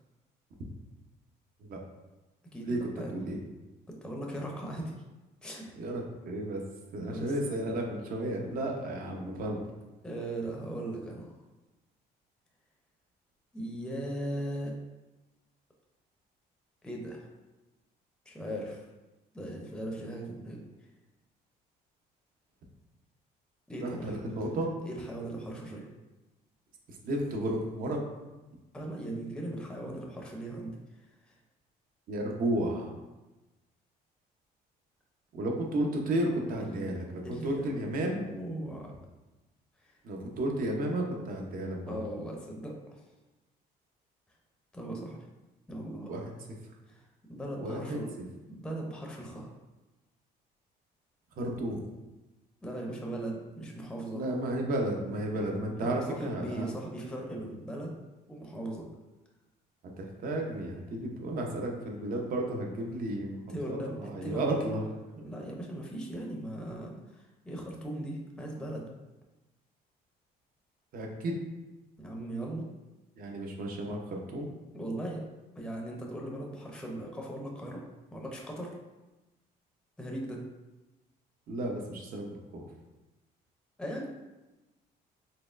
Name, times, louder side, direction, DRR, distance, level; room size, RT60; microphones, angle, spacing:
voice 1, 2.5-3.1 3.9-4.9 5.4-5.6 7.0-7.4 10.0-11.4 13.5-14.7 16.8-17.3 18.3-18.8 19.3-20.6 23.7-24.2 24.8-25.9 28.7-30.8 31.2-31.3 36.6-36.9 37.2-38.9 39.8-39.9 41.9-42.7 44.7-45.2 45.7-46.1 46.9-47.0 47.3-48.1 48.5-49.5 52.6-54.2 55.8-57.9 58.3-58.9 63.5-64.6 65.2-68.9 72.0-72.6 74.7-75.3 75.6-77.8 78.1-78.7 80.0-80.4 83.8-84.1, right 1 dB, 5° left, -1 dB, 0.6 m, -38 dB
voice 2, 5.8-6.6 6.9-9.6 23.8-24.7 26.9-28.0 32.1-32.9 35.3-38.3 40.0-42.0 46.1-46.3 47.6-48.0 51.4-51.8 54.1-56.7 60.0-63.4 63.7-64.8 70.9-71.4 73.2-74.5 81.5-82.6, right 1 dB, 55° right, 1 dB, 0.7 m, -33 dB
4.3 x 3.0 x 2.5 m, 1.1 s
cardioid pair, 110°, 17 cm